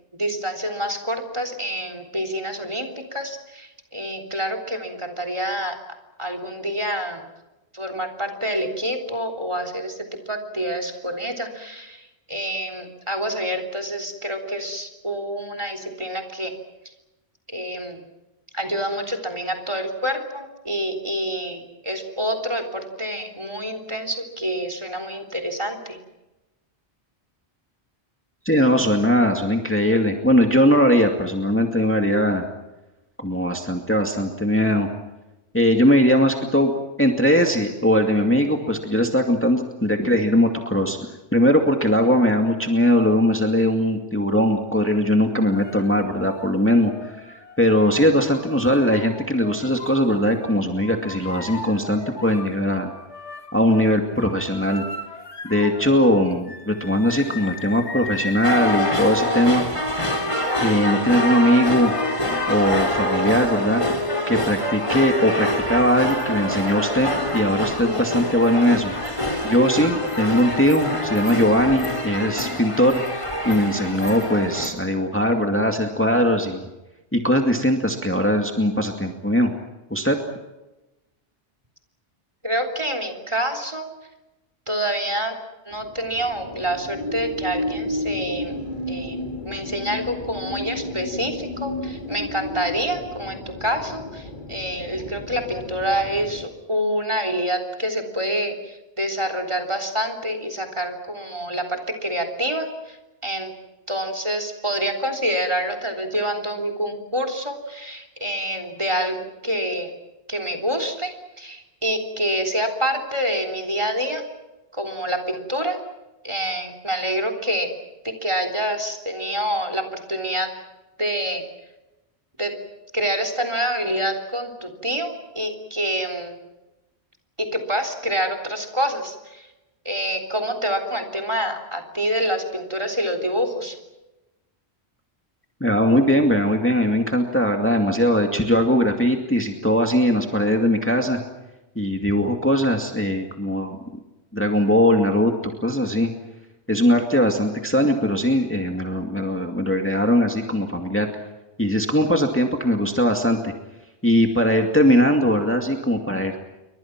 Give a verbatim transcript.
distancias más cortas en piscinas olímpicas. Y claro que me encantaría algún día formar parte del equipo o hacer este tipo de actividades con ella. Eh, aguas abiertas es, creo que es una disciplina que eh, ayuda mucho también a todo el cuerpo y, y es otro deporte muy intenso que suena muy interesante. Sí, no, suena, suena increíble. Bueno, yo no lo haría, personalmente a mí me haría como bastante, bastante miedo. Eh, yo me diría más que todo entre ese o el de mi amigo, pues que yo le estaba contando, tendría que elegir motocross. Primero porque el agua me da mucho miedo, luego me sale un tiburón, un cocodrilo, yo nunca me meto al mar, ¿verdad? Por lo mismo. Pero sí es bastante inusual, hay gente que les gusta esas cosas, ¿verdad? Y como su amiga, que si lo hacen constante pueden llegar a, a un nivel profesional. De hecho, retomando así como el tema profesional y todo ese tema, eh, no tienes un amigo o familiar, ¿verdad?, que practique o practicaba algo que le enseñó a usted y ahora usted es bastante bueno en eso. Yo sí, tengo un tío, se llama Giovanni, él es pintor y me enseñó pues a dibujar, ¿verdad?, a hacer cuadros y, y cosas distintas que ahora es como un pasatiempo mío. ¿Usted? Creo que en mi caso todavía no he tenido la suerte de que alguien se, eh, me enseñe algo como muy específico. Me encantaría, como en tu caso. Eh, creo que la pintura es una habilidad que se puede desarrollar bastante y sacar como la parte creativa. Entonces podría considerarlo tal vez llevando algún curso eh, de algo que, que me guste y que sea parte de mi día a día, como la pintura. Eh, me alegro que, de que hayas tenido la oportunidad de, de crear esta nueva habilidad con tu tío y que, y que puedas crear otras cosas. Eh, ¿Cómo te va con el tema a, a ti de las pinturas y los dibujos? Me va muy bien, me va muy bien, a mí me encanta, ¿verdad? Demasiado. De hecho, yo hago grafitis y todo así en las paredes de mi casa y dibujo cosas eh, como Dragon Ball, Naruto, cosas así. Es un arte bastante extraño, pero sí, eh, me lo, me lo- me lo heredaron así como familiar. Y es como un pasatiempo que me gusta bastante. Y para ir terminando, ¿verdad? Así como para ir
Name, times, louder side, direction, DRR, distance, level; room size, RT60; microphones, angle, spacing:
voice 1, 0.1-5.8 6.2-7.2 7.7-16.5 17.5-18.0 18.5-26.0 82.4-83.9 84.7-85.4 85.7-88.5 88.9-103.5 103.9-109.9 110.3-114.2 114.7-115.8 116.2-117.7 118.0-120.5 121.0-121.4 122.4-122.5 122.9-126.4 127.4-129.5 129.9-133.8, equal, 25° right, 7 dB, 3.6 m, -27 dB
voice 2, 28.4-32.4 33.2-34.9 35.5-36.7 37.0-41.0 41.3-47.3 47.6-52.9 53.5-54.8 55.4-59.6 60.6-61.9 62.5-63.8 64.3-68.9 69.4-76.7 77.1-79.5 79.9-80.2 135.6-141.2 141.8-143.8 144.3-146.1 146.7-151.1 151.6-153.5 154.0-156.4, equal, 10° left, 3 dB, 2.3 m, -20 dB
sound 1, 45.4-50.1 50.4-52.5 52.9-63.7, left 3 dB, 80° left, 2.3 m, -38 dB
sound 2, 58.4-74.7, left 1 dB, 25° left, 4.1 m, -25 dB
sound 3, 85.7-96.5, left 1 dB, 45° left, 3.0 m, -32 dB
29.5 x 24.0 x 6.0 m, 1.0 s
omnidirectional pair, 1.1 m